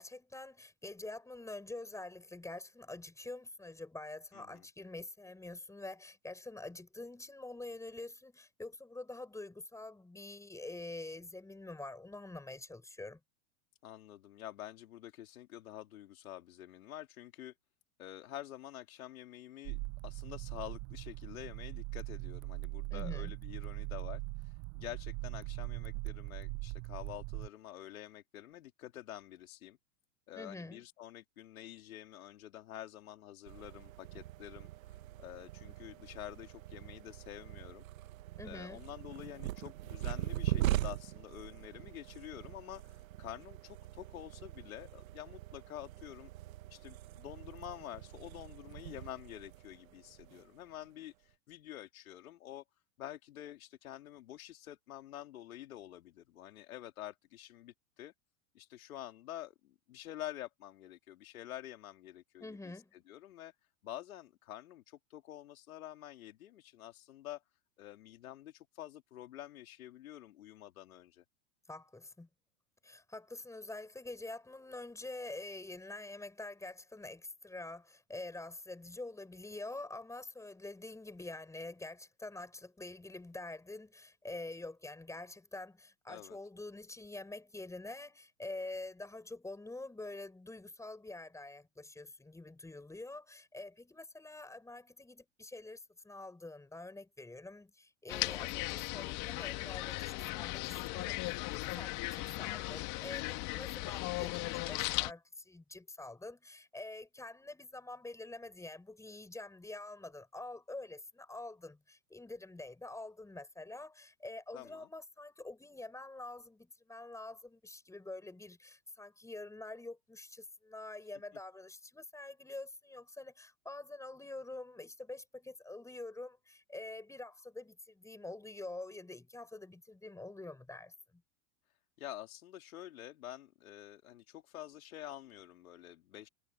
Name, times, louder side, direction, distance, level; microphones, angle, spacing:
voice 1, 0.0-13.2 22.9-23.3 30.3-30.8 38.4-38.9 62.4-62.9 71.7-72.3 72.8-131.2, left 2 dB, 5° left, 6.0 m, -46 dB
voice 2, 4.3-4.6 13.8-17.5 18.0-29.8 30.3-37.9 38.4-46.3 46.7-52.6 53.0-58.1 58.5-63.5 63.8-67.4 67.8-71.2 86.1-86.4 114.5-114.9 132.0-136.3, left 13 dB, 75° left, 2.7 m, -48 dB
sound 1, 19.7-27.5, right 27 dB, 35° right, 0.5 m, -41 dB
sound 2, 33.5-50.9, right 15 dB, 70° right, 1.3 m, -42 dB
sound 3, 98.1-105.1, left 22 dB, 45° left, 1.7 m, -37 dB
hypercardioid pair, 110°, 42 cm